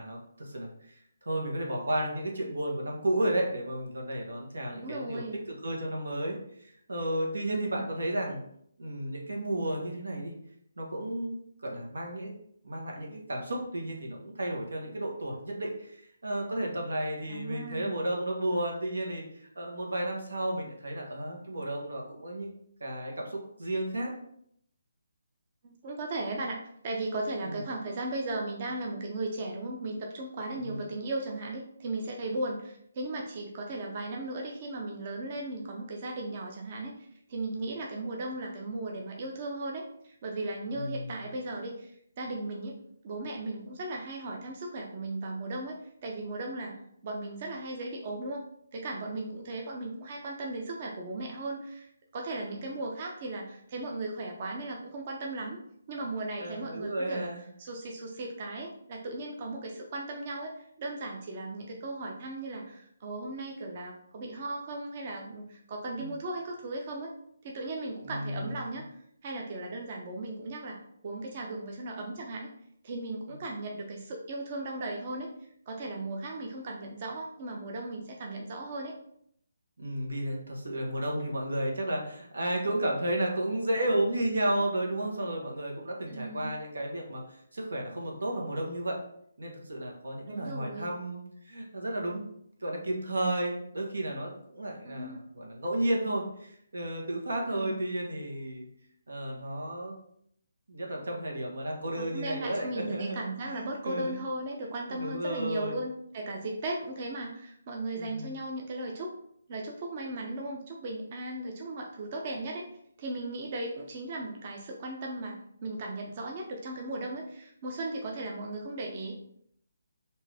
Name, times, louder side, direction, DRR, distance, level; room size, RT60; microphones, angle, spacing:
voice 1, 0.0-5.2 5.6-8.4 8.8-10.3 10.8-12.3 12.6-22.5 22.8-24.1 27.4-27.6 30.6-30.8 40.7-41.1 56.4-57.4 66.0-66.1 68.0-68.7 73.3-73.4 79.8-89.0 89.4-92.2 92.6-98.7 99.1-100.0 100.7-103.3 103.5-104.2 104.9-105.8 108.0-108.3, right 1 dB, 90° right, 0 dB, 1.3 m, -33 dB
voice 2, 4.7-5.4 7.5-7.8 17.3-18.0 25.6-26.6 26.8-41.9 42.2-48.5 48.7-55.6 55.9-57.3 57.6-67.1 67.4-68.9 69.2-70.8 71.0-72.5 72.8-75.3 75.7-78.9 86.1-86.5 90.3-90.9 94.8-95.2 97.5-97.8 102.0-109.1 109.5-112.6 113.0-119.1, right 2 dB, 35° right, 1 dB, 0.6 m, -37 dB
4.4 x 2.7 x 3.4 m, 0.70 s
hypercardioid pair, 165°, 0 cm